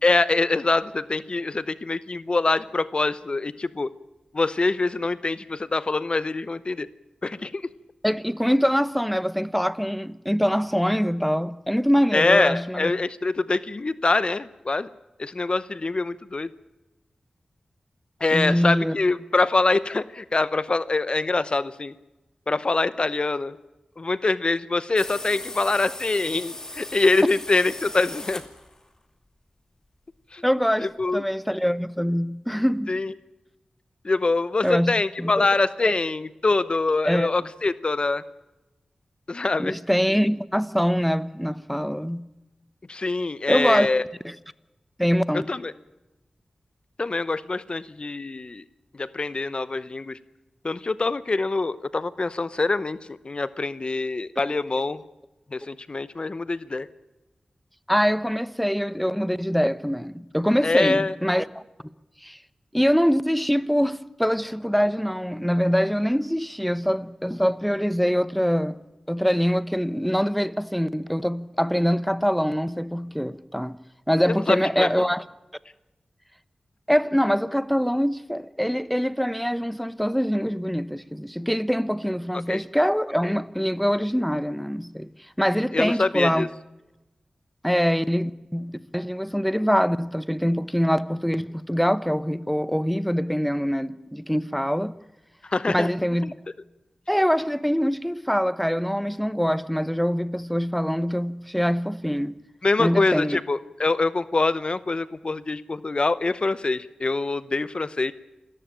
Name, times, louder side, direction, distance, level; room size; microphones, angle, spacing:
voice 1, 0.0-3.9 4.3-6.9 7.2-7.7 12.1-14.9 15.2-16.5 18.2-21.9 22.5-23.6 24.0-28.4 30.3-30.4 30.8-31.2 32.9-33.1 34.0-38.2 39.3-39.8 42.9-44.0 45.3-45.7 47.0-48.6 48.9-50.2 50.6-55.0 55.5-56.9 60.6-61.1 74.3-75.1 82.5-82.6 85.7-86.5 95.4-95.9 96.2-96.3 102.6-108.1, left 3 dB, 45° left, 0.8 m, -24 dB
voice 2, 8.0-12.9 18.3-18.9 30.4-32.9 34.6-34.9 35.2-35.5 35.8-36.0 37.0-37.3 39.6-42.2 43.5-43.9 44.2-44.3 45.0-45.5 57.9-61.6 62.2-62.4 62.7-68.8 69.1-73.8 74.1-75.2 76.9-85.1 85.4-86.5 87.6-95.0 95.7-96.3 97.1-102.3 102.8-103.4, equal, ahead, 0.9 m, -24 dB
sound 1, 25.0-29.0, left 1 dB, 25° left, 2.4 m, -38 dB
27.5 x 14.5 x 8.9 m
wide cardioid pair, 75°, 2 cm